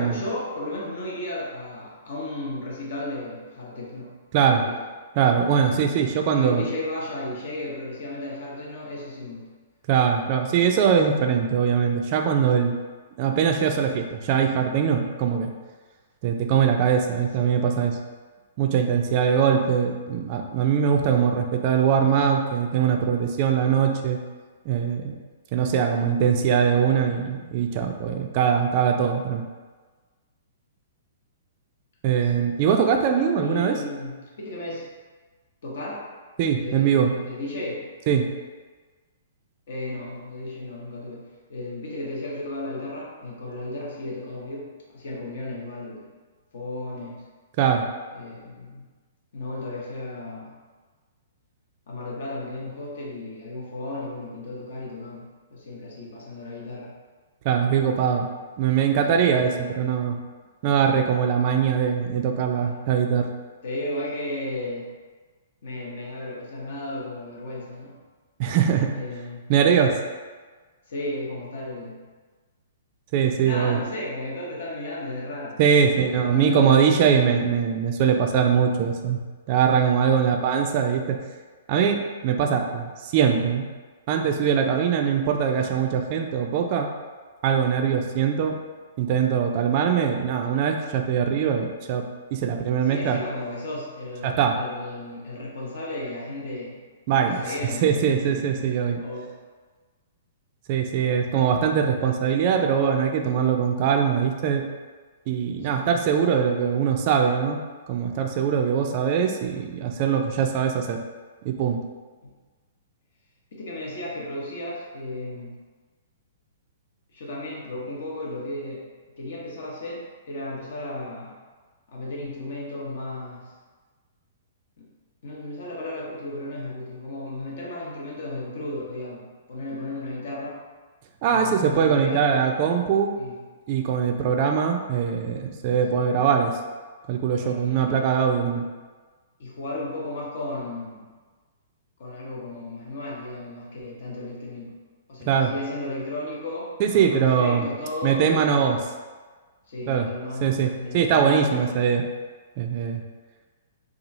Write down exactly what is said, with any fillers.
Yo, por lo menos, no iría a, a un recital de hard techno Claro, gratuito. claro. Bueno, sí, sí, yo Que un cuando... D J vaya y llegue progresivamente al hard techno, eso sí me gusta. Claro, claro. Sí, eso es diferente, obviamente. Ya cuando el, apenas llegas a la fiesta, ya hay hard techno, como que te, te come la cabeza, ¿viste? A mí me pasa eso. Mucha intensidad de golpe. A, a mí me gusta como respetar el warm-up, que tenga una progresión la noche, eh, que no sea como intensidad de una y, y chao, pues caga, caga todo para mí. Eh, ¿y vos tocaste en vivo alguna vez? Y viste que me es tocar Sí, en de, de vivo. D J. Sí. Eh, no, de D J no, nunca tuve. Eh, viste que te decía que yo tocaba la guitarra. Eh, con la guitarra sí he tocado en vivo. Hacían reuniones igual, fones. Claro. Eh, una vuelta viajé a, a Mar del Plata, me quedé en un hostel y había un fogón y bueno, pintó tocar y tocamos. Pero siempre así, pasando la guitarra. Claro, qué copado. Me, me encantaría eso, pero no, no agarré como la maña de, de tocar la, la guitarra. Te digo igual que me, me da, ver- o sea, me ha dado como vergüenza, ¿no? Eh, ¿Nervios? sí, es como estar. Sí, sí, Nada, no obvio. sé, como que todos te están mirando, es raro. Sí, sí, no. A mí como D J me, me- me suele pasar mucho eso. Te agarra como algo en la panza, ¿viste? A mí me pasa siempre, ¿no? Antes de subir a la cabina, no importa que haya mucha gente o poca, algo de nervios siento, intento calmarme. Nada, una vez que ya estoy arriba y ya hice la primera Sí, encima mezcla, como que sos ya el, está. el, el responsable de que la gente Vale, se sí, entre. sí, sí, sí, sí, obvio. O, Sí, sí, es como bastante responsabilidad, pero bueno, hay que tomarlo con calma, ¿viste? Y nada, estar seguro de lo que uno sabe, ¿no? Como estar seguro de que vos sabés y hacer lo que ya sabés hacer. Y punto. viste que me decías que producías. Eh, yo también produzco un poco y lo que quería empezar a hacer era empezar a, a meter instrumentos más. No me sale la palabra acústico, pero no es acústico. Como meter más instrumentos en crudo, digamos. Ponerle, poner una guitarra Ah, ese se puede conectar a la compu y. y con el programa eh, se debe poder grabar eso. Calculo yo, con una placa de audio. y jugar un poco más con, con algo como manual, digamos, más que tanto electrónico. O sea, sigue Claro. siendo electrónico, Sí, sí, con efectos, pero meté todo, mano vos. sí, meter Claro, sí, mano, sí. Sí, está electrónica. buenísimo esa idea. Eh, eh,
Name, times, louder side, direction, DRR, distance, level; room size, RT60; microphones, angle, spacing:
voice 1, 0.0-4.1 4.4-4.8 5.6-5.9 6.3-9.5 14.6-14.7 16.9-17.6 26.0-26.1 32.2-32.5 33.4-34.9 35.6-36.1 36.5-37.8 39.7-41.2 41.5-46.1 46.5-47.2 48.1-48.8 49.3-50.6 51.9-56.9 58.0-58.3 59.1-59.9 62.6-62.8 63.6-64.9 65.6-68.0 68.9-69.5 70.9-72.0 73.4-77.2 80.0-80.4 84.2-84.3 88.0-88.2 92.9-99.3 101.0-101.3 105.6-105.9 112.2-112.3 113.5-115.6 117.1-118.9 119.2-121.4 121.9-123.5 124.8-124.9 125.2-130.6 131.3-132.4 133.2-133.4 137.4-138.0 139.4-141.1 142.0-144.7 145.1-148.7 149.7-151.7, left 1 dB, 60° left, -3 dB, 0.7 m, -34 dB
voice 2, 5.2-6.6 9.9-12.7 13.2-15.5 16.2-17.9 18.6-24.2 24.7-25.1 25.5-29.4 32.0-33.7 36.4-37.1 38.1-38.2 47.6-47.8 57.4-58.3 58.6-60.2 60.6-63.3 68.4-68.9 69.5-69.9 73.1-73.8 75.6-79.2 79.5-81.2 81.7-83.6 84.1-86.9 87.4-88.5 89.0-92.0 92.3-93.2 94.2-94.5 97.1-97.4 97.8-99.0 100.7-104.6 105.3-107.6 107.9-111.0 111.4-111.8 131.2-133.1 133.7-136.5 137.1-138.6 145.3-145.5 146.8-147.7 148.0-148.8 149.9-150.1 150.4-150.7 150.9-152.0 152.6-153.0, right 7 dB, 40° right, 4 dB, 0.3 m, -22 dB
2.8 x 2.3 x 2.6 m, 1.4 s
figure-of-eight pair, 115°, 0 cm